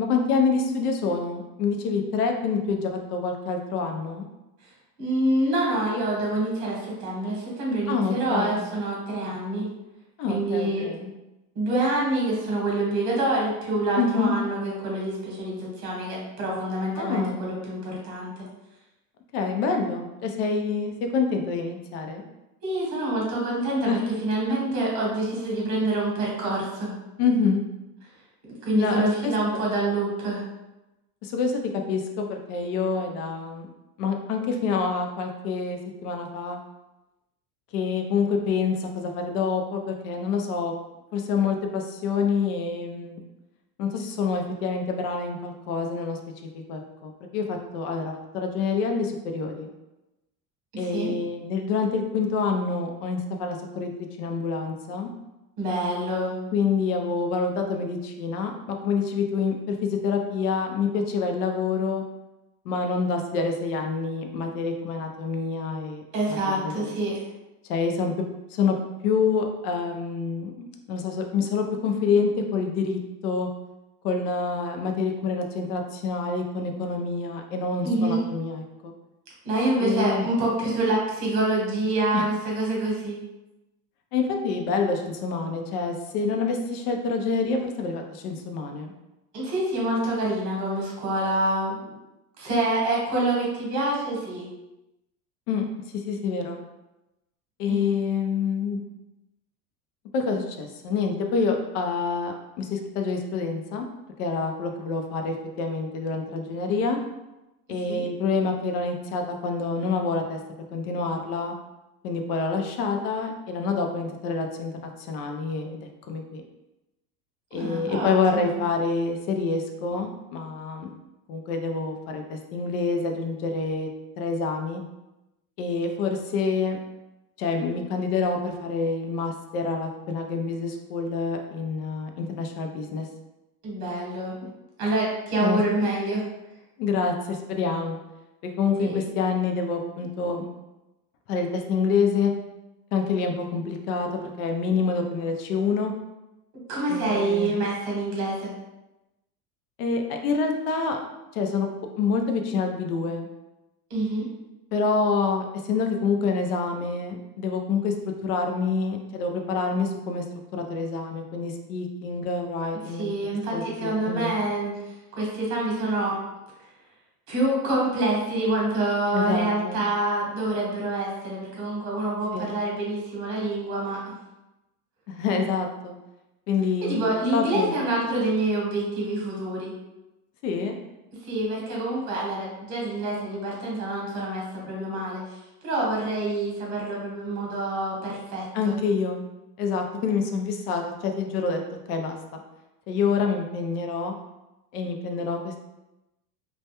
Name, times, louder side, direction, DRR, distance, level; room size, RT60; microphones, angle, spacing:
voice 1, 0.0-4.3 7.9-8.6 10.2-11.1 14.0-14.3 17.0-17.4 19.3-22.2 23.8-24.0 27.2-27.6 28.7-29.6 31.2-33.7 34.0-36.6 37.7-40.7 41.1-43.2 43.8-46.2 46.7-49.7 50.8-53.9 54.2-55.1 56.5-62.0 62.7-66.9 67.7-68.1 68.5-68.8 69.0-73.5 74.0-78.9 79.8-80.3 82.1-82.3 84.1-88.9 95.5-95.7 96.1-96.6 97.6-98.8 100.1-103.9 104.2-107.0 107.7-110.4 110.7-111.5 112.0-115.8 116.1-116.4 117.5-120.9 121.3-123.9 124.2-124.8 125.6-126.8 127.4-133.1 134.4-134.5 135.4-135.6 136.8-138.0 138.4-140.5 141.3-142.3 142.9-145.9 146.9-147.5 149.8-151.0 151.3-151.7 152.0-153.3 154.7-157.9 158.2-160.2 160.5-163.1 163.5-164.3 169.1-169.8 172.3-172.5 175.1-175.9 176.5-177.8 180.4-180.7 188.5-189.2 189.6-191.6 191.9-192.4 192.9-194.1 194.7-195.6, left 4 dB, 85° left, 3 dB, 0.5 m, -27 dB
voice 2, 5.0-9.7 10.3-10.9 11.5-18.5 22.6-26.9 28.5-30.4 50.7-51.1 55.6-56.3 66.1-67.2 77.8-78.2 79.4-83.2 89.3-91.8 92.4-94.4 97.7-98.0 107.9-108.0 117.5-118.5 133.6-134.3 134.8-136.2 138.8-139.1 146.7-148.5 153.9-154.3 162.9-164.7 165.1-166.1 167.3-174.2 176.8-179.7 181.2-185.2 185.6-188.8, right 2 dB, 40° right, -3 dB, 0.9 m, -26 dB
2.2 x 2.2 x 2.8 m, 0.97 s
supercardioid pair, 145°, 44 cm